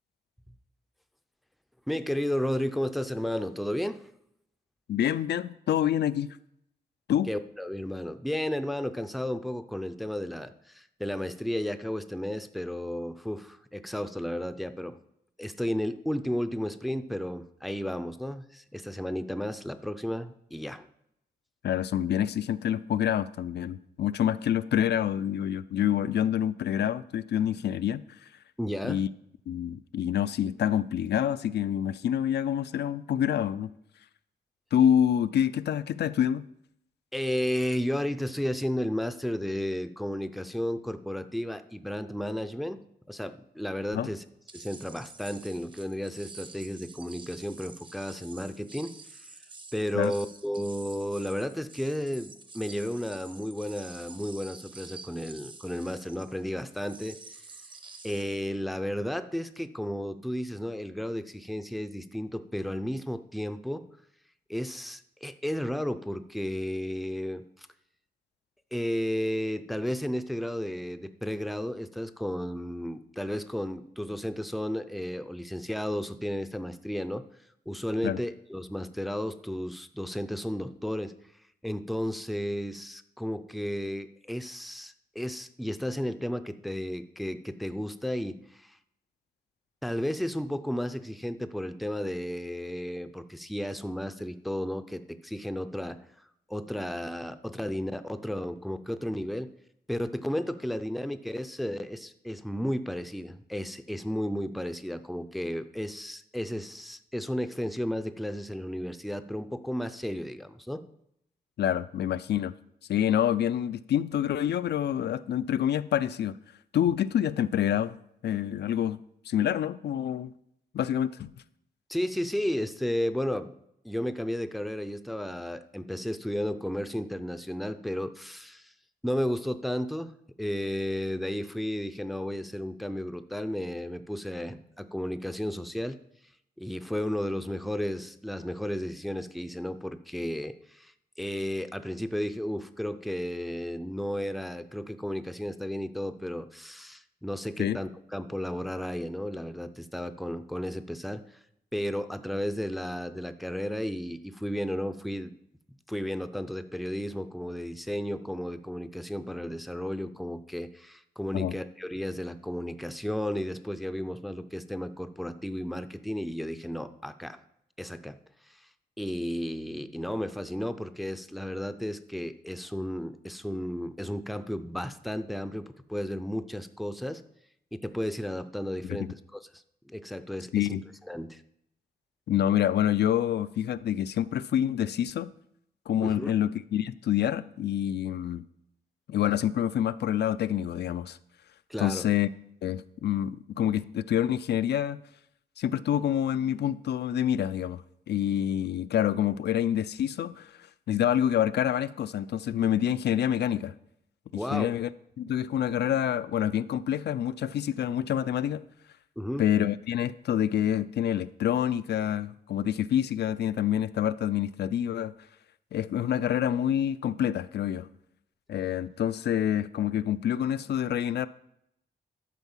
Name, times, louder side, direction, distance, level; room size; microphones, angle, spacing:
voice 1, 1.9-4.1 7.3-15.0 15.4-20.9 28.6-29.0 37.1-42.8 43.1-44.2 44.5-49.3 49.7-57.2 58.0-63.8 64.5-67.7 68.7-77.2 77.7-81.1 81.6-88.8 89.8-96.0 96.5-99.5 99.9-110.8 121.9-123.5 123.8-128.7 129.0-136.0 136.6-140.9 141.2-151.2 151.7-155.3 155.9-167.4 167.8-168.2 168.5-168.6 169.0-177.2 177.7-180.8 181.1-181.4 186.0-186.3 191.7-192.1 204.4-204.7 209.2-209.4, equal, ahead, 0.5 m, -33 dB
voice 2, 4.9-6.4 7.1-7.3 21.6-28.0 28.8-29.1 29.5-33.7 34.7-36.5 43.9-44.1 49.9-50.1 78.0-78.2 111.6-112.5 112.9-116.4 116.7-118.0 118.2-120.3 120.7-121.3 147.6-147.8 161.3-161.6 178.9-179.0 180.5-180.8 182.3-185.3 185.9-188.5 189.1-191.2 191.8-192.3 192.6-195.0 195.6-197.8 198.1-200.6 200.9-203.7 204.3-204.9 205.2-208.6 209.4-215.1 215.7-217.9 218.5-221.3, left 10 dB, 80° left, 0.4 m, -27 dB
sound 1, 44.5-58.5, right 3 dB, 30° right, 0.8 m, -48 dB
11.5 x 4.6 x 7.3 m
wide cardioid pair, 155°, 17 cm